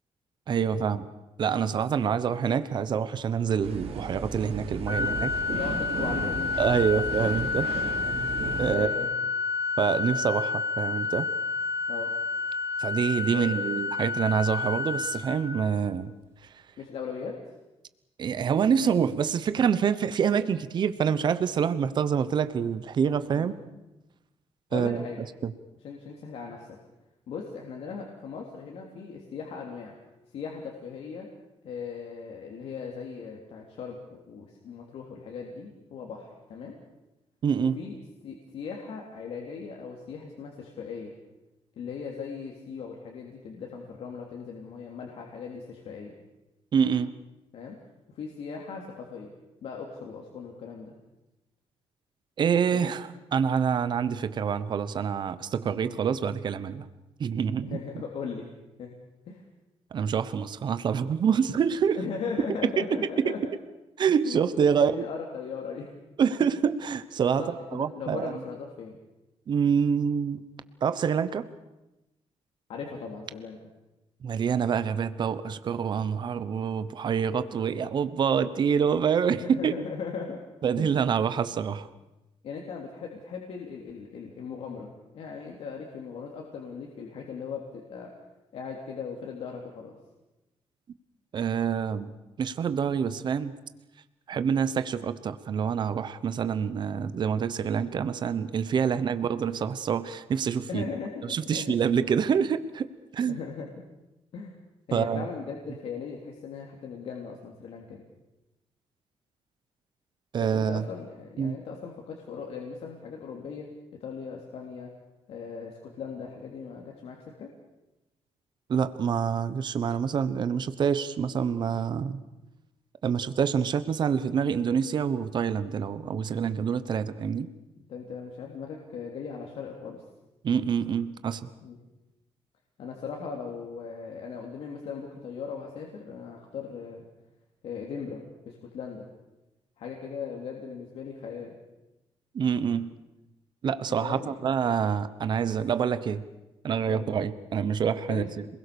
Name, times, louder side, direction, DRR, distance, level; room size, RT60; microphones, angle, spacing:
voice 1, 0.5-1.1 1.4-5.3 6.6-7.7 8.6-8.9 9.8-11.3 12.8-16.1 18.2-23.6 24.7-25.0 25.4-25.5 37.4-37.8 46.7-47.1 52.4-56.9 57.2-57.8 59.9-62.0 62.8-62.9 63.2-63.3 64.0-65.0 66.2-67.5 67.7-68.3 69.5-70.4 70.8-71.5 74.2-79.7 80.6-81.9 91.3-92.1 92.4-93.5 94.3-100.9 101.3-103.4 104.9-105.3 110.3-110.8 111.4-111.6 118.7-122.2 123.0-127.5 130.4-131.5 142.3-142.9 143.6-146.2 146.6-148.2, right 7 dB, 45° right, 12 dB, 1.1 m, -26 dB
sound 1, 3.6-8.8, right 4 dB, 65° right, 3.7 m, -35 dB
voice 2, 4.8-5.2 5.5-7.0 8.7-9.1 11.9-12.1 13.3-13.8 16.8-17.5 23.3-23.5 24.7-25.3 25.8-26.8 27.3-29.9 30.3-31.3 31.6-36.8 37.6-38.0 38.2-41.1 41.8-46.1 47.5-47.8 48.1-49.3 49.6-50.9 52.7-52.9 57.7-58.5 58.8-58.9 59.2-59.4 61.9-63.5 64.2-65.9 66.4-66.6 67.4-69.0 72.7-73.6 79.4-80.4 80.8-81.0 82.4-88.1 88.5-89.9 98.9-99.0 100.7-101.8 103.3-103.7 104.3-104.5 104.9-108.0 110.4-113.7 114.0-114.9 115.3-117.5 127.9-130.0 131.6-131.8 132.8-137.1 137.6-138.2 138.4-139.0 139.8-141.6 144.0-144.4 146.8-147.1 148.1-148.3, left 5 dB, 70° left, 0 dB, 3.3 m, -38 dB
Organ, 4.9-15.9, left 4 dB, 25° right, 1.8 m, -30 dB
27.5 x 21.0 x 7.0 m, 1.0 s
wide cardioid pair, 170°, 11 cm